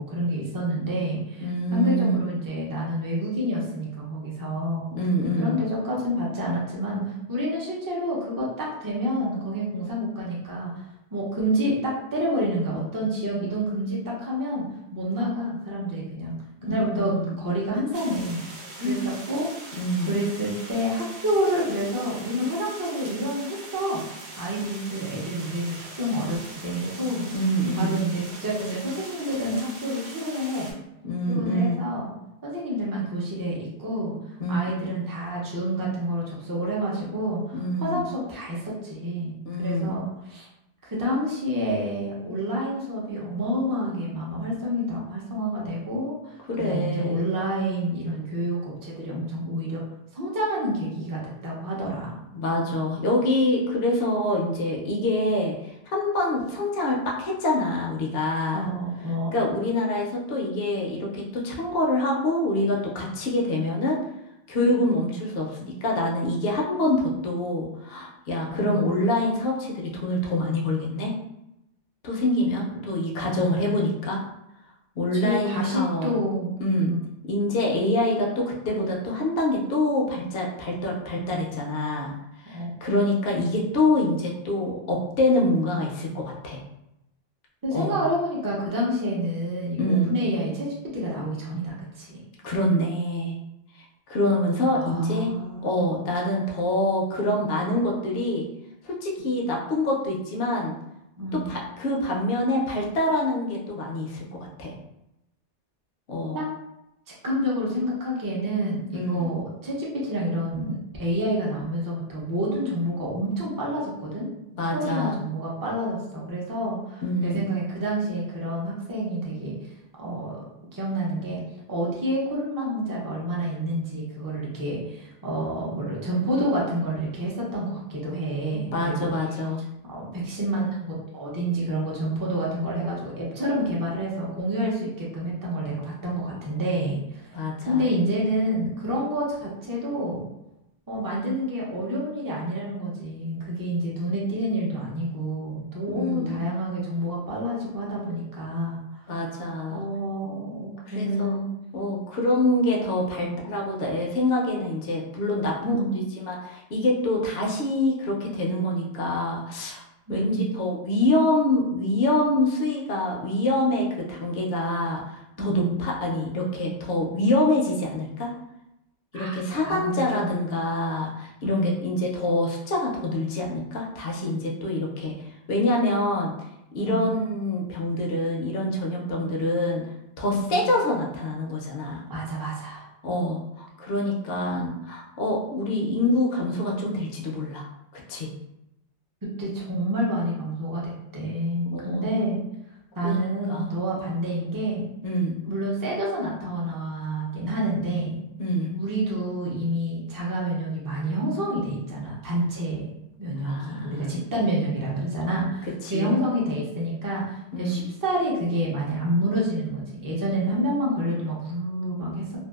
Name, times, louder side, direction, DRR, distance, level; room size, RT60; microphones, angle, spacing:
voice 1, 0.0-4.9 5.4-7.0 7.3-10.7 11.1-14.7 14.9-16.3 16.7-18.4 18.8-19.0 19.3-19.8 20.0-24.0 24.4-27.2 27.8-30.7 31.3-32.1 32.4-34.1 34.5-40.5 40.8-49.8 50.1-52.2 58.5-59.4 64.6-64.7 68.5-68.9 73.4-73.5 75.2-76.5 76.8-77.0 82.5-82.7 87.6-92.2 94.7-95.8 101.2-101.6 106.3-106.5 107.2-114.3 114.7-119.5 120.0-120.4 120.7-121.4 121.7-129.1 129.9-140.3 140.9-148.8 149.7-151.4 153.3-153.6 155.6-156.0 157.3-157.5 160.1-160.5 165.4-165.9 169.1-170.3 171.4-171.7 176.8-177.1 179.2-179.3 180.3-180.7 182.1-182.8 189.4-192.4 193.0-194.9 195.4-198.2 198.7-202.9 203.2-212.4, equal, 25° right, -4 dB, 0.4 m, -28 dB
voice 2, 1.4-2.2 4.9-5.6 16.6-17.4 18.8-19.1 19.8-20.2 27.1-28.0 31.0-31.8 34.4-34.9 37.5-38.1 39.4-40.1 46.5-47.2 52.3-58.7 59.3-64.0 64.5-71.1 72.0-74.2 75.0-76.1 76.6-76.9 77.3-82.1 82.4-86.6 87.7-88.0 89.8-90.1 92.4-93.4 94.1-95.3 95.6-98.4 98.8-100.7 101.3-104.7 106.1-106.4 108.9-109.3 114.5-115.2 117.0-117.4 128.5-129.6 137.3-137.8 146.0-146.4 149.1-149.8 150.9-151.5 151.7-155.8 156.2-159.8 160.1-168.3 169.1-175.1 175.5-176.3 176.7-179.8 180.2-182.0 183.0-187.7 187.9-188.3 191.7-192.1 193.0-193.2 193.5-193.7 195.0-195.4 198.4-198.7 203.4-204.0 205.8-206.1 207.5-207.8, left 1 dB, 65° left, -1 dB, 0.7 m, -26 dB
sound 1, 17.9-30.7, right 2 dB, 70° right, 0.9 m, -42 dB
2.6 x 2.3 x 2.3 m, 0.89 s
omnidirectional pair, 1.2 m